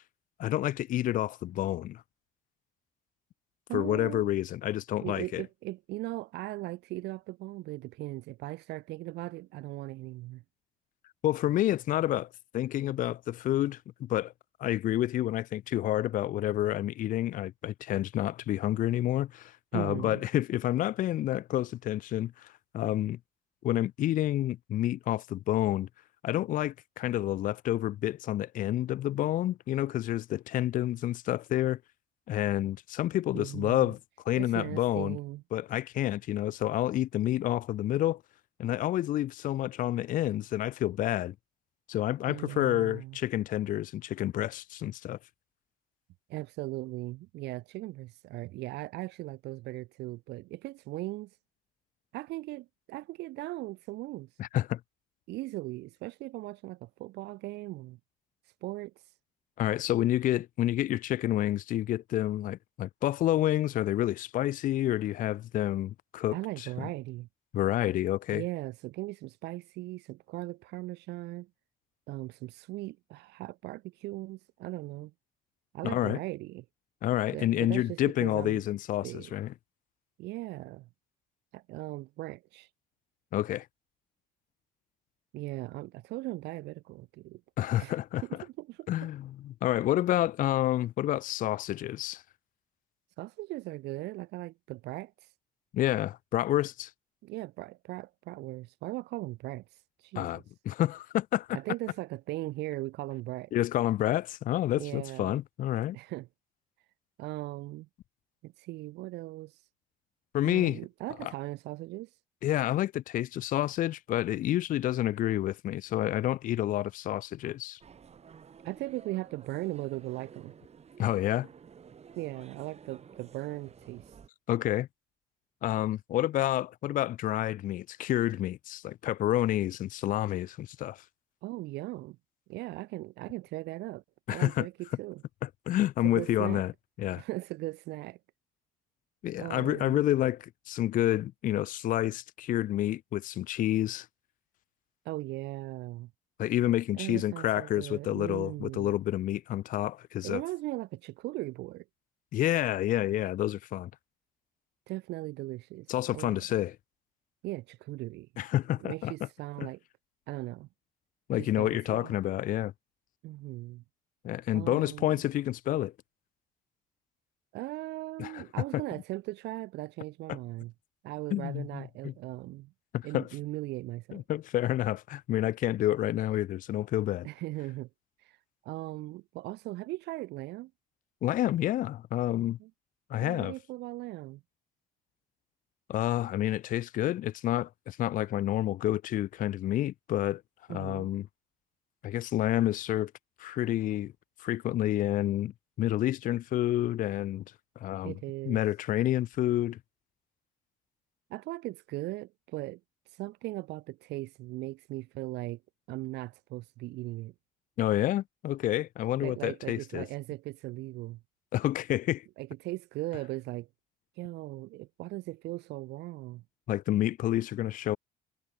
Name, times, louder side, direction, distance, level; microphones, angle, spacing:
voice 1, 0.4-2.0 3.7-5.4 11.2-12.3 12.5-14.3 14.6-23.2 23.6-25.9 26.2-31.8 32.3-34.0 34.3-35.2 35.5-38.2 38.6-41.3 41.9-45.2 54.4-54.8 59.6-66.9 67.5-68.4 75.8-76.2 77.0-79.5 83.3-83.7 87.6-88.2 88.9-92.2 95.7-96.9 100.2-100.4 100.7-101.6 103.5-106.0 110.3-110.8 111.2-111.3 112.4-117.8 121.0-121.5 124.5-124.9 125.6-131.0 134.3-134.7 135.4-136.7 137.0-137.2 139.2-144.1 146.4-150.4 152.3-153.9 155.9-156.8 158.4-159.1 161.3-162.7 164.2-165.9 168.2-168.4 168.7-168.8 170.3-170.4 171.3-172.1 172.9-173.3 174.1-177.3 181.2-182.6 183.1-183.5 185.9-190.4 190.7-191.3 192.0-193.1 193.4-194.1 194.4-195.5 195.8-197.4 197.8-198.1 198.5-199.8 207.8-210.1 211.5-212.3 216.7-218.0, left 13 dB, 50° left, 0.5 m, -29 dB
voice 2, 3.7-4.4 5.0-10.4 19.7-20.2 33.3-33.9 34.4-35.4 42.3-43.2 46.3-51.3 52.1-54.3 55.3-58.0 58.6-58.9 66.3-67.3 68.3-71.5 72.1-75.1 75.7-76.6 77.3-78.6 79.0-79.3 80.2-80.9 81.5-82.7 85.3-87.4 87.7-88.0 88.3-89.1 93.2-95.3 97.2-100.3 101.5-103.5 104.8-105.4 105.9-106.3 107.2-107.9 108.4-109.6 110.5-112.1 118.6-120.5 122.2-124.2 131.4-132.2 132.5-134.0 134.3-135.2 136.0-136.6 137.2-138.2 139.4-140.0 145.1-146.1 146.9-148.9 150.2-151.8 154.9-156.6 157.4-158.3 158.8-159.8 160.3-160.7 161.4-162.1 163.2-163.8 164.5-165.2 167.5-170.7 171.0-172.7 173.0-174.2 177.2-177.9 178.2-178.4 178.6-180.7 182.6-182.7 183.2-184.4 190.7-191.1 198.0-198.6 201.3-202.8 203.1-205.6 205.9-207.3 209.2-211.2 212.4-213.7 214.2-216.4, right 18 dB, 85° right, 1.9 m, -38 dB
sound 1, 117.8-124.3, right 7 dB, 40° right, 5.7 m, -53 dB
cardioid pair, 110°, 17 cm